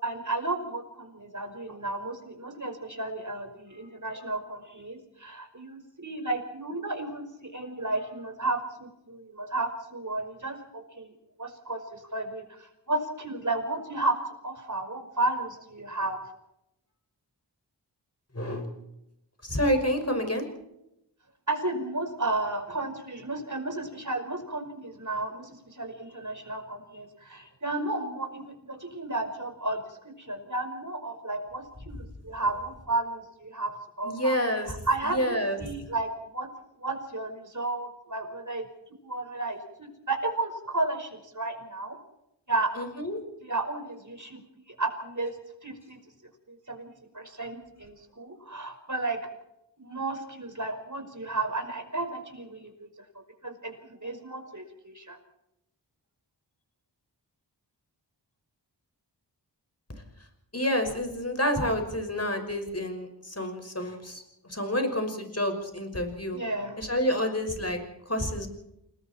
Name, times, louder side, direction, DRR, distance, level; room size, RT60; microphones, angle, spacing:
voice 1, 0.0-11.1 11.4-14.2 14.4-16.3 21.5-34.3 34.9-36.5 36.8-38.6 39.0-42.0 42.5-42.7 43.4-44.4 44.8-45.3 45.6-46.0 46.5-49.2 49.8-52.7 53.4-55.2 66.3-66.8, right 2 dB, 45° right, 5 dB, 5.4 m, -33 dB
voice 2, 18.3-18.7 19.4-20.5 34.0-34.7 35.1-35.7 42.7-43.2 60.5-66.4 66.8-67.8 68.1-68.5, equal, 35° left, 6 dB, 5.6 m, -28 dB
29.0 x 20.5 x 4.5 m, 0.84 s
wide cardioid pair, 40°, 43 cm